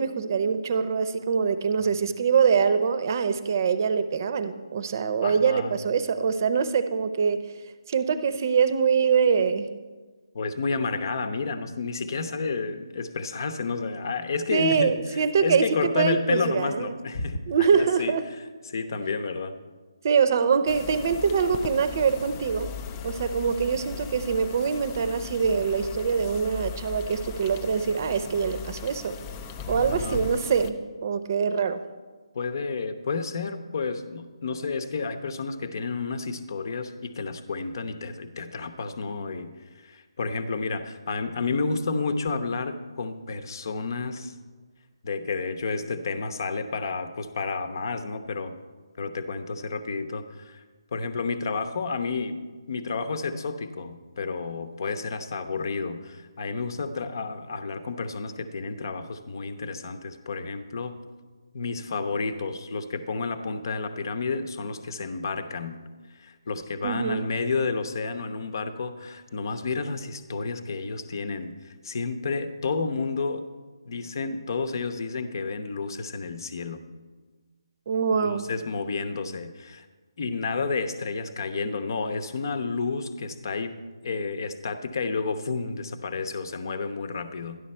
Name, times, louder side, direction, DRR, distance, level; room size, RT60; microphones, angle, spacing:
voice 1, 0.0-7.5 7.9-9.7 14.5-16.9 17.5-18.2 20.0-22.7 23.0-29.1 29.7-31.8 66.8-67.3 77.9-78.5, right 6 dB, 35° right, 12 dB, 0.7 m, -24 dB
voice 2, 5.2-5.7 10.3-18.1 18.6-19.5 29.9-30.2 32.3-44.3 45.0-48.6 49.0-50.6 50.9-52.4 52.7-61.0 61.5-65.8 66.1-73.5 73.9-76.8 78.1-79.9 80.2-83.8 84.0-87.6, left 4 dB, 45° left, 10 dB, 0.9 m, -31 dB
sound 1, 20.7-30.7, left 6 dB, 20° left, 0.5 m, -38 dB
12.5 x 11.0 x 4.4 m, 1.4 s
figure-of-eight pair, 155°, 3 cm